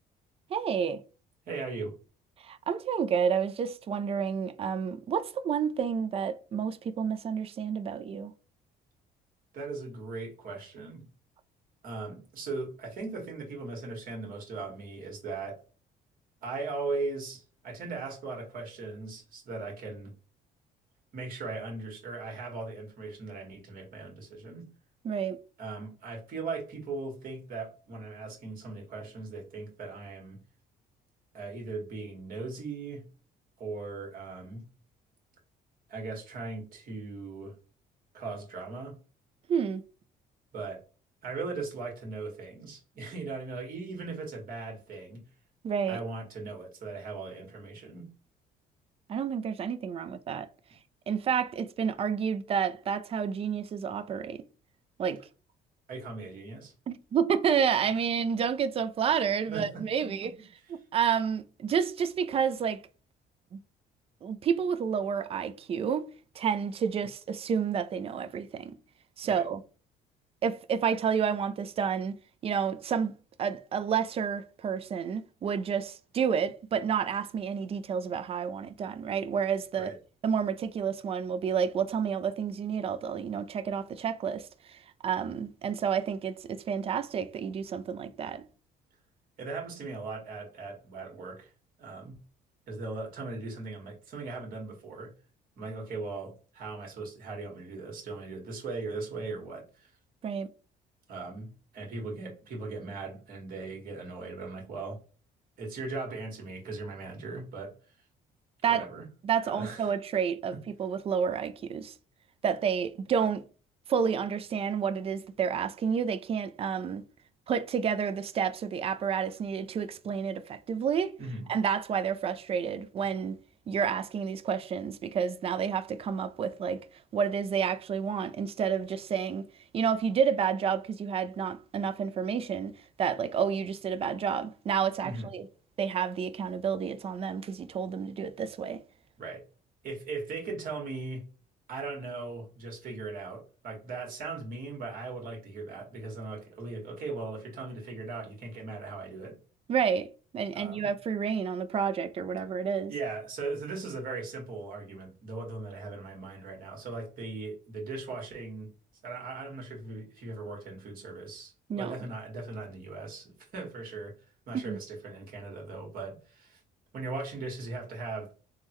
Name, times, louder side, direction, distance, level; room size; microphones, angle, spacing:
voice 1, 0.5-1.0 2.4-8.3 25.0-25.4 39.5-39.8 45.6-46.0 49.1-50.5 51.1-54.4 55.0-55.2 56.9-60.3 60.7-62.8 63.5-63.6 64.2-66.1 66.4-68.7 69.2-69.6 70.4-72.2 72.4-73.1 73.4-79.9 80.2-88.4 100.2-100.5 108.6-108.9 109.2-111.9 112.4-113.4 113.9-117.0 117.5-121.2 121.5-123.4 123.7-126.8 127.1-129.4 129.7-132.7 133.0-135.5 135.8-138.8 149.7-152.9 161.7-162.0 164.7-164.8, right 7 dB, 35° right, 0.3 m, -30 dB
voice 2, 1.4-1.9 9.5-11.1 11.8-15.6 16.4-20.1 21.1-24.7 25.6-30.4 31.3-33.1 33.6-34.6 35.9-37.5 38.1-38.9 40.5-40.8 41.2-45.2 45.9-48.1 55.9-56.7 59.5-60.3 60.6-60.7 69.2-69.5 79.8-79.9 89.4-91.5 91.8-92.1 92.7-95.1 95.6-99.9 101.1-105.0 105.6-107.7 108.7-109.0 109.4-109.9 121.2-121.5 135.0-135.3 139.2-139.4 139.8-141.3 141.7-149.4 150.5-150.9 152.9-158.7 159.0-164.1 164.5-166.6 166.9-168.3, right 3 dB, 55° right, 1.5 m, -39 dB
3.6 x 2.2 x 2.9 m
cardioid pair, 110°, 17 cm